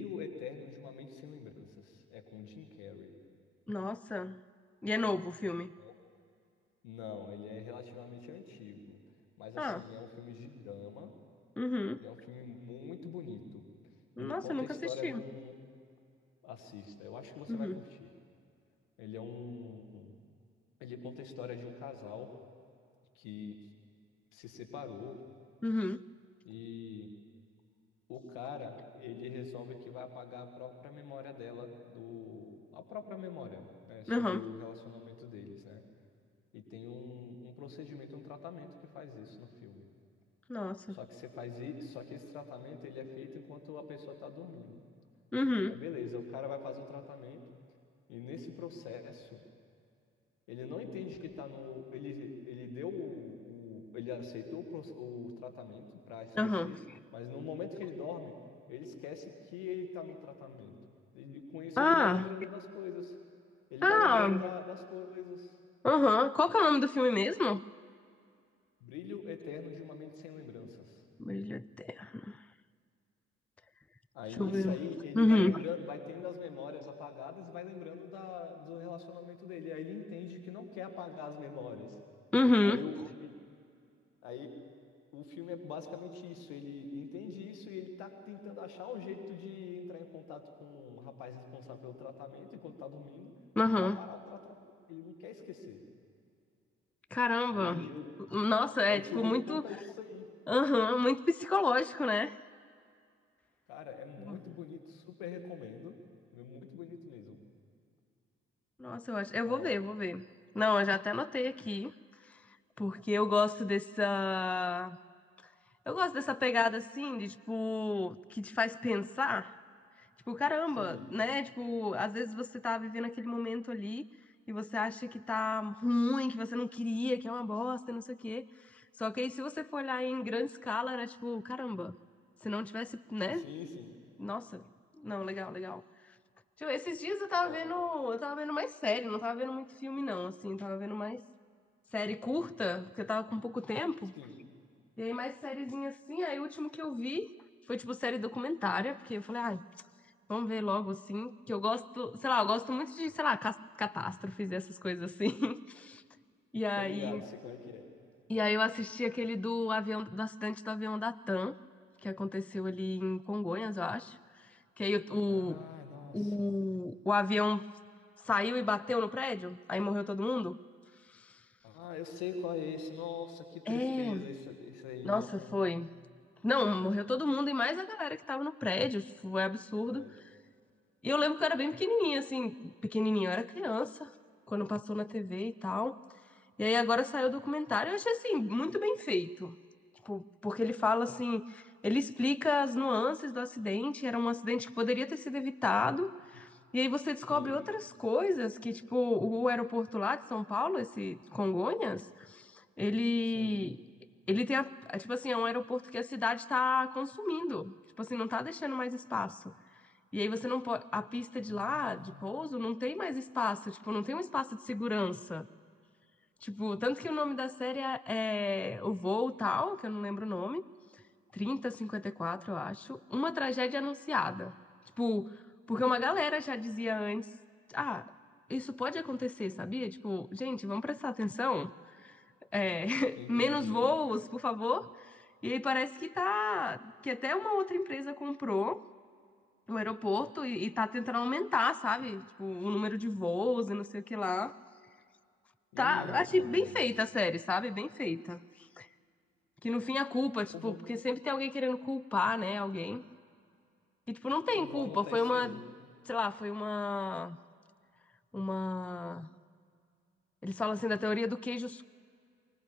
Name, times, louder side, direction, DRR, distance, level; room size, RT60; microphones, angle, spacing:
voice 1, 0.0-3.1 5.8-5.9 6.8-9.0 9.4-11.1 12.0-13.6 14.2-15.5 16.4-18.1 19.0-20.1 20.8-22.3 23.1-23.6 24.3-25.2 26.4-27.1 28.1-35.8 36.5-39.9 40.9-44.8 45.7-47.4 48.1-49.4 50.5-56.4 56.6-56.8 57.1-58.3 58.7-60.7 61.1-63.2 63.7-65.6 68.8-71.0 74.1-82.0 82.6-83.3 84.2-84.5 85.1-93.3 93.8-94.6 94.9-95.8 97.5-98.1 98.9-100.3 103.7-105.9 106.3-107.4 109.4-109.7 120.8-121.1 133.4-133.9 137.4-137.6 144.2-144.4 156.8-157.8 165.3-166.5 171.6-175.8 179.9-180.1 197.3-197.5 203.3-203.6 211.5-212.3 233.1-233.8 245.7-246.8 250.5-250.8 254.5-255.6, left 7 dB, 80° left, 7 dB, 1.6 m, -43 dB
voice 2, 3.7-4.4 4.8-5.7 9.6-9.8 11.6-12.0 14.2-14.8 15.0-15.2 17.5-17.8 25.6-26.0 34.1-34.4 40.5-41.0 45.3-45.8 56.4-56.8 61.8-62.3 63.8-64.5 65.8-67.6 71.2-72.4 74.4-74.8 75.2-75.6 82.3-82.8 93.6-94.0 97.1-97.9 98.3-99.6 100.5-102.4 104.2-104.4 108.8-110.3 110.5-111.9 112.8-115.0 115.9-119.5 120.3-124.0 124.5-128.4 128.7-131.9 132.4-133.4 134.2-134.6 135.0-135.8 136.6-141.2 141.9-144.1 145.0-147.3 147.7-149.6 150.3-156.0 156.5-157.2 158.3-161.6 162.0-164.2 164.8-165.6 166.1-167.6 168.2-170.6 171.1-171.3 173.7-174.2 175.0-175.9 176.4-180.0 181.0-184.1 184.5-186.0 186.6-189.5 190.0-203.8 204.3-209.5 210.1-215.5 216.4-220.6 221.3-224.6 225.0-225.3 225.7-227.3 227.7-228.1 228.5-231.7 232.0-232.1 232.5-238.8 239.7-244.5 245.8-248.4 248.8-248.9 249.6-253.0 254.1-255.6 256.1-257.4 258.3-259.3 260.4-261.8, left 3 dB, 5° left, 16 dB, 0.4 m, -32 dB
23.5 x 17.0 x 7.1 m, 2.3 s
hypercardioid pair, 40°, 33 cm